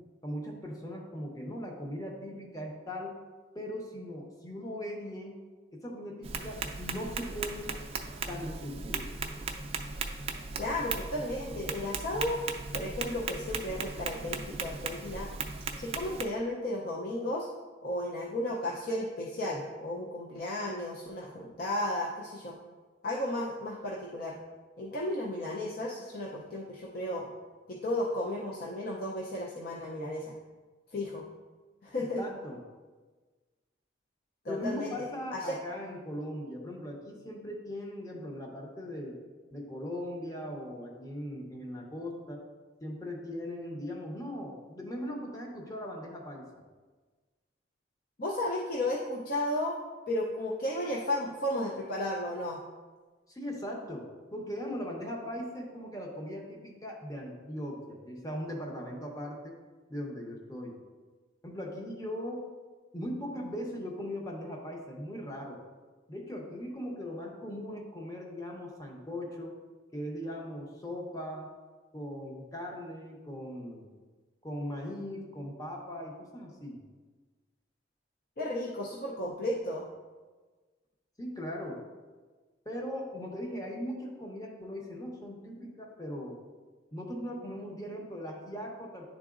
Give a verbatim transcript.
a muchas personas como que no, la comida típica es tal, pero si, no, si uno ve bien, esa comida típica no se puede tan distintiva. Claro, totalmente. El asado, por ejemplo, que siempre es una característica argentina, se come generalmente los domingos o en alguna ocasión especial, o un cumpleaños, una juntada, qué sé yo, algo más, más particular. En cambio, las milanesas es una cuestión que yo creo que todos comemos al menos dos veces a la semana milanesa, fijo. Exacto. Totalmente. Pasa acá en Colombia, por ejemplo, aquí siempre tienen, por ejemplo, en la parte de, de Colombia o aquí en, en la costa, siempre tienen, digamos, no, de menos que ustedes han escuchado la bandeja paisa. Vos sabés que lo he escuchado, pero como que hay varias formas de prepararlo, ¿no? Sí, exacto, porque digamos, la bandeja paisa es como que la comida típica de Antioquia, que es un departamento aparte de donde yo estoy. Por ejemplo, aquí yo... Muy pocas veces yo he comido bandeja paisa, es muy raro. De hecho, aquí como que lo más común es comer, digamos, sancocho, que es, digamos, sopa con carne, con, con maíz, con papa y cosas así. Qué rico, súper completo. Sí, claro. Pero, como te dije, hay muchas comidas que uno dice, no, son típicas, pero nosotros no comemos diario, pero el ajiaco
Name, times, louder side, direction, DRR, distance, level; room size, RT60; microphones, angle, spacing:
voice 1, 0.2-3.1 3.5-5.4 5.7-7.8 8.3-9.1 10.8-10.9 32.2-32.6 34.5-39.2 39.5-42.4 42.8-46.6 53.3-59.6 59.9-60.8 61.4-62.4 62.9-65.6 66.1-69.6 69.9-71.5 71.9-73.9 74.4-76.8 81.2-81.8 82.6-86.4 86.9-89.0, equal, 20° left, -1 dB, 0.8 m, -39 dB
Tap, 6.2-16.2, right 4 dB, 30° right, 0.4 m, -37 dB
voice 2, 10.6-12.4 12.7-15.3 15.8-17.5 17.8-22.6 23.0-24.4 24.8-27.3 27.7-30.4 30.9-31.2 31.8-32.2 34.4-34.9 35.3-35.6 48.2-49.8 50.1-52.6 78.4-79.9, left 1 dB, 50° left, -2 dB, 0.5 m, -34 dB
10.0 x 3.8 x 2.5 m, 1.4 s
head